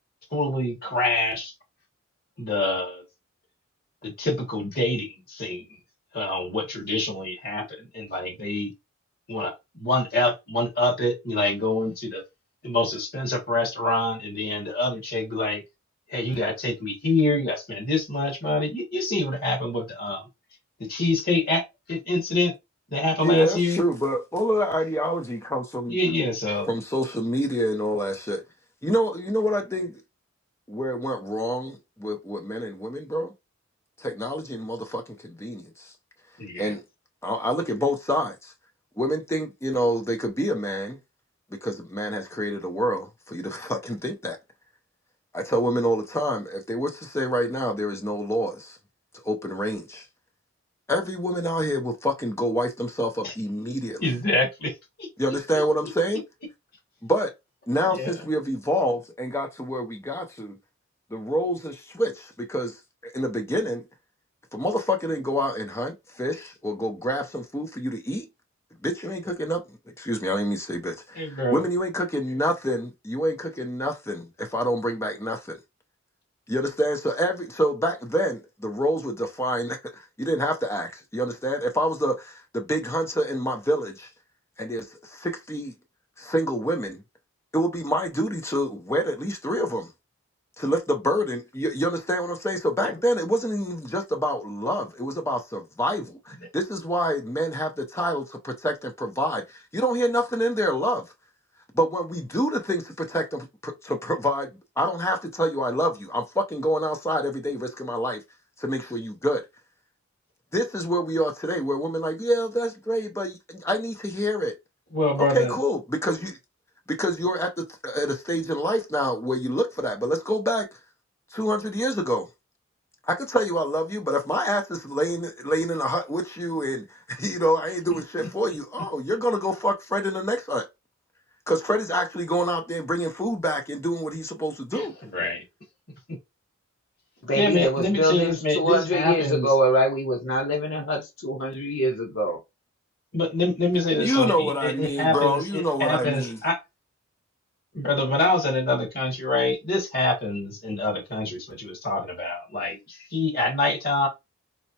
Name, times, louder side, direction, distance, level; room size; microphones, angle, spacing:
voice 1, 0.3-1.5 2.4-3.0 4.0-5.7 6.1-8.7 9.3-12.2 12.6-15.6 16.1-20.2 20.8-21.6 21.9-22.5 22.9-23.8 25.9-26.7 36.4-36.7 53.2-53.3 54.0-54.7 55.0-55.1 57.9-58.1 71.1-71.6 92.8-92.9 114.9-115.6 128.2-128.3 134.7-134.8 135.1-135.4 137.3-139.5 143.1-146.6 147.7-154.1, left 2 dB, 45° left, 1.6 m, -25 dB
voice 2, 23.2-26.0 26.7-28.4 28.8-30.0 30.7-33.3 34.0-35.9 36.6-36.8 37.2-38.5 39.0-41.0 41.5-44.4 45.3-48.8 49.2-50.0 50.9-54.1 55.2-56.2 57.0-57.3 57.7-60.6 61.1-62.8 63.0-63.8 64.5-68.3 68.8-75.6 76.5-84.1 84.6-85.7 86.2-87.0 87.5-89.9 90.6-101.1 101.7-108.2 108.6-109.5 110.5-114.6 115.2-116.4 116.9-120.7 121.3-122.3 123.0-130.7 131.5-134.9 143.9-146.4, equal, 15° left, 0.6 m, -27 dB
voice 3, 137.2-142.4, equal, 65° left, 1.1 m, -24 dB
4.2 x 2.1 x 2.7 m
head